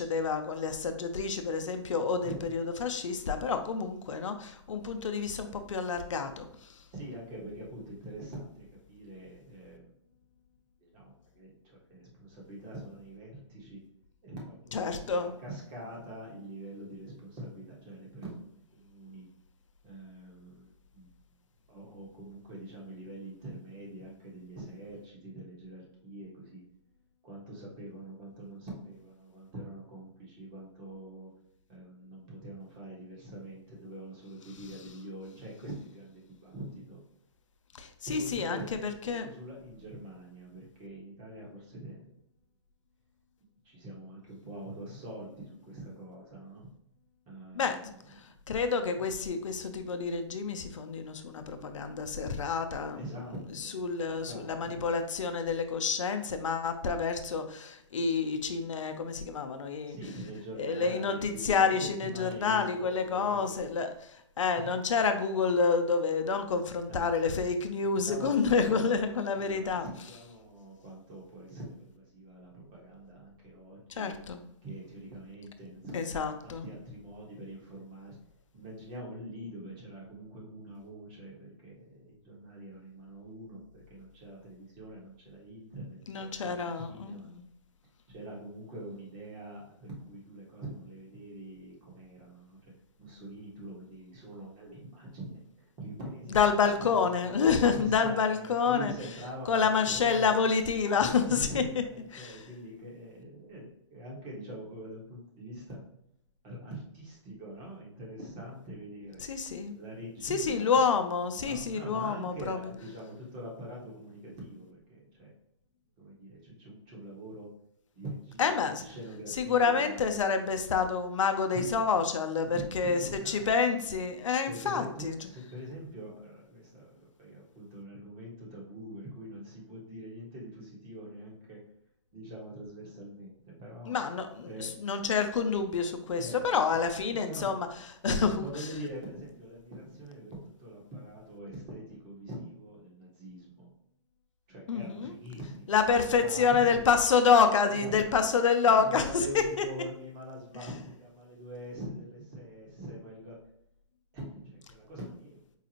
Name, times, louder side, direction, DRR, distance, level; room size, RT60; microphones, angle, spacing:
voice 1, 0.0-6.7 14.7-15.3 37.7-39.3 47.5-47.9 48.5-53.0 53.7-60.0 60.6-63.9 64.4-69.9 74.0-74.5 75.9-76.6 86.1-87.4 96.3-98.9 99.5-101.6 102.1-102.4 109.3-109.8 110.2-112.6 118.4-118.8 119.4-123.0 123.3-125.1 133.9-137.7 138.0-138.7 144.7-145.1 145.7-149.6, left 5 dB, 80° left, 7 dB, 0.6 m, -28 dB
voice 2, 2.2-2.6 6.9-9.9 10.8-13.8 14.2-19.3 19.8-21.1 21.7-26.6 27.2-31.3 31.7-37.0 38.0-42.1 43.6-46.7 47.3-48.2 48.9-49.1 53.0-54.8 59.9-63.7 64.5-64.8 66.9-67.0 67.3-67.4 67.9-69.0 69.4-74.2 74.6-78.2 78.5-87.3 88.1-92.7 93.0-96.4 96.6-100.3 100.9-105.8 106.4-109.2 109.7-110.7 111.3-115.3 116.0-117.5 118.0-120.0 120.5-120.9 121.5-121.7 122.4-123.8 124.5-131.6 132.1-133.3 133.6-133.9 134.4-134.8 136.1-136.4 137.1-137.5 138.4-143.7 144.5-147.0 147.6-148.1 148.6-153.4 154.1-155.4, right 1 dB, 30° right, -3 dB, 1.5 m, -44 dB
4.7 x 2.4 x 2.9 m, 0.75 s
hypercardioid pair, 140°, 16 cm